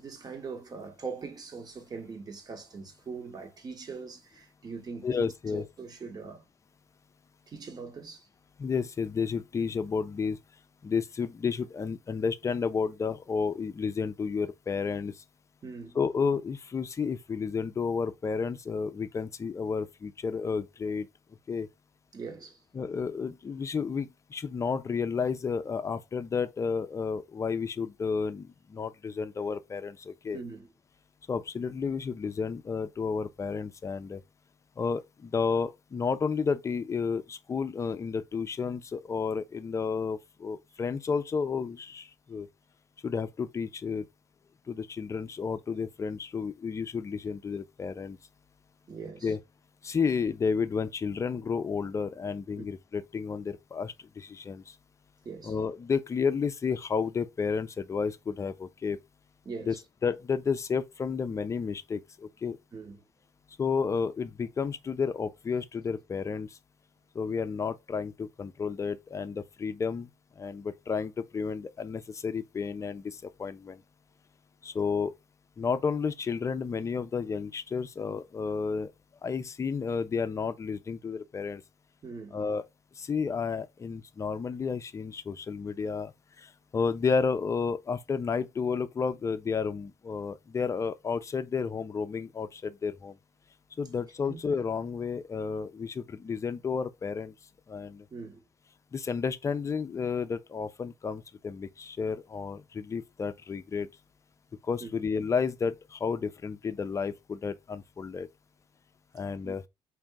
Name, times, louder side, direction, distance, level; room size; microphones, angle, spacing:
voice 1, 0.0-6.4 7.5-8.3 15.6-16.0 22.1-22.6 30.3-30.7 31.5-31.7 48.9-49.3 52.6-52.7 55.2-55.6 59.4-59.8 62.7-63.0 82.0-82.4 94.3-94.4 98.1-98.4 104.8-104.9 109.4-109.6, right 4 dB, 40° right, 1.2 m, -41 dB
voice 2, 5.0-5.6 8.6-10.4 10.8-15.2 16.0-21.1 21.5-21.7 22.7-30.4 31.3-34.2 34.8-42.5 43.0-44.1 44.7-48.2 49.2-49.4 49.8-54.8 55.4-59.0 59.7-59.8 60.0-62.6 63.6-66.6 67.1-70.1 70.4-73.8 74.6-75.1 75.6-78.9 79.2-81.6 82.3-82.6 83.0-86.1 86.4-93.2 93.8-97.3 97.7-98.1 98.9-103.9 104.6-108.3 109.1-109.6, left 5 dB, 30° left, 0.4 m, -31 dB
3.6 x 2.6 x 3.4 m
supercardioid pair, 80°, 11 cm